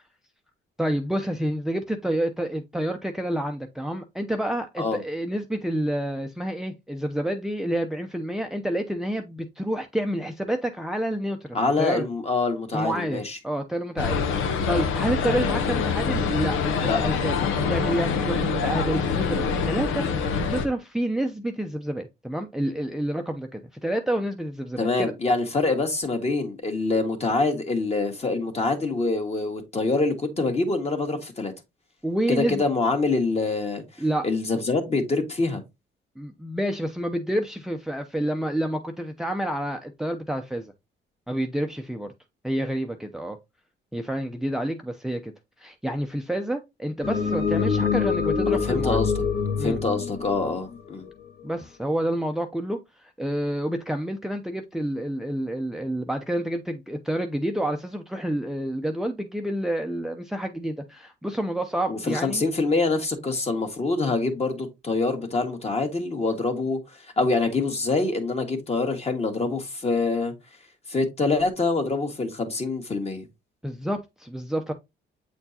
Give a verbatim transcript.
طيب بص يا سيدي، انت جبت الطي... الط- التيار كده كده اللي عندك تمام. انت بقى الت... اه. نسبة ال... اسمها ايه، الذبذبات دي اللي هي أربعين في المية، انت لقيت ان هي بتروح تعمل حساباتك على النيوترال على التيار الم... اه المتعادل المعادل، ماشي. اه التيار المتعادل. طيب هل التيار اللي معاك كان متعادل؟ لا، ما كانش لا. متعادل. تعمل ايه يعني؟ تروح للمتعادل تضرب في ثلاثة، تضرب في نسبة الذبذبات تمام. ال... ال... الرقم ده كده في ثلاثة ونسبة الذبذبات تمام، كده. يعني الفرق بس ما بين المتعادل الف- المتعادل و... و... والتيار اللي كنت بجيبه ان انا بضرب في ثلاثة. كده كده ونسبة، معامل ال... لا الذبذبات بيتضرب فيها. ماشي، بس ما بيتضربش في, في, في لما لما كنت بتتعامل على التيار بتاع الفازة، ما بيتضربش فيه برضه. هي غريبة كده اه، هي فعلا جديدة عليك بس هي كده. يعني في الفازة انت بس ما بتعملش حاجة غير انك انا بتضرب في فهمت المعادل. قصدك. فهمت امم قصدك اه اه مم. بس هو ده الموضوع كله. آه وبتكمل كده، انت جبت ال ال ال ال ال بعد كده انت جبت الج- التيار الجديد، وعلى اساسه بتروح ال- الجدول بتجيب ال- المساحة الجديدة. بص الموضوع صعب وفي يعني. الخمسين في المية نفس القصة، المفروض هجيب برضو التيار بتاع المتعادل واضربه. او يعني اجيبه ازاي؟ ان انا اجيب تيار الحمل اضربه في في التلاتة واضربه في الخمسين في المية. بالظبط بالظبط.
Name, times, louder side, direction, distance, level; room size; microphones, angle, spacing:
voice 1, 0.8-12.1 12.7-16.6 17.0-25.1 32.0-32.6 34.0-34.3 36.2-40.7 41.3-42.1 42.4-43.4 43.9-45.3 45.6-49.0 49.6-49.8 51.4-62.5 73.6-74.7, right 1 dB, ahead, 0.6 m, -29 dB
voice 2, 11.5-13.4 16.8-17.0 24.8-31.5 32.3-33.8 34.2-35.6 48.5-49.2 49.6-51.1 61.9-66.8 67.2-70.3 70.9-73.2, left 3 dB, 30° left, 1.9 m, -25 dB
sound 1, 14.0-20.7, left 5 dB, 90° left, 0.9 m, -25 dB
sound 2, 47.0-51.4, left 6 dB, 50° left, 1.7 m, -25 dB
7.9 x 4.3 x 2.8 m
cardioid pair, 90°, 20 cm